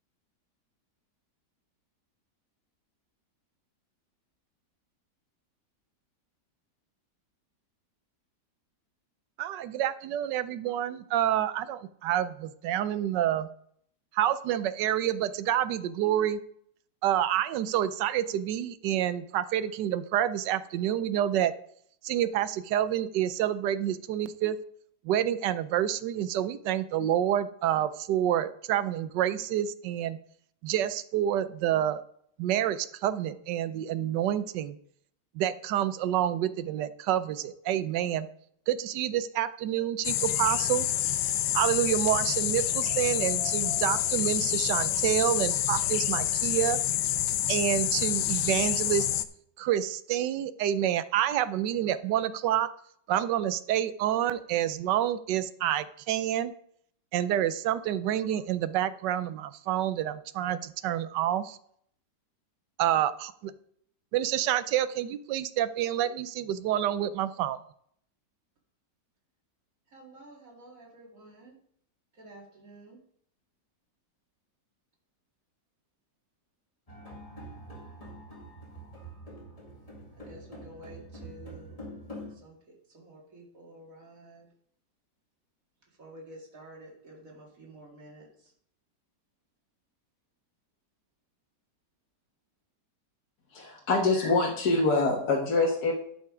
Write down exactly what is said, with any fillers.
Hi, good afternoon, everyone. Uh, I don't, I was down in the house member area, but to God be the glory. Uh, I am so excited to be in Prophetic Kingdom Prayer this afternoon. We know that Senior Pastor Kelvin is celebrating his twenty-fifth wedding anniversary. And so we thank the Lord uh, for traveling graces and just for the marriage covenant and the anointing that comes along with it and that covers it. Amen. Good to see you this afternoon, Chief Apostle. Hallelujah, Marcia Nicholson, and to Doctor Minister Chantel and Prophetess Micaiah, and to Evangelist Christine. Amen. I have a meeting at one o'clock, but I'm going to stay on as long as I can. And there is something ringing in the background of my phone that I'm trying to turn off. Uh, Minister Chantel, can you please step in? Let me see what's going on with my phone. Hello, hello, everyone. Good afternoon. I guess we can wait till some pe- some more people arrive before we get started. Give them a few more minutes. I just want to uh, address every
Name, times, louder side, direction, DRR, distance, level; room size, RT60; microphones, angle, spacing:
voice 1, 9.4-13.5 14.1-16.4 17.0-21.5 22.0-24.6 25.0-30.2 30.6-32.0 32.4-34.8 35.3-38.3 38.7-40.9 41.5-46.8 47.5-49.1 49.6-52.7 53.1-56.5 57.1-61.6 62.8-63.5 64.1-67.6, right 11 dB, 85° right, 14 dB, 1.3 m, -28 dB
sound 1, 40.0-49.2, left 12 dB, 85° left, 1.2 m, -28 dB
voice 2, 69.9-71.6 72.1-73.0 80.2-81.8 82.3-82.6 82.9-84.5 86.0-88.5, right 1 dB, 50° right, -2 dB, 2.6 m, -50 dB
sound 2, 76.9-82.3, right 1 dB, 20° left, 1.9 m, -45 dB
voice 3, 93.5-95.9, left 3 dB, 65° left, -1 dB, 1.8 m, -25 dB
11.5 x 5.9 x 4.9 m, 0.66 s
omnidirectional pair, 1.8 m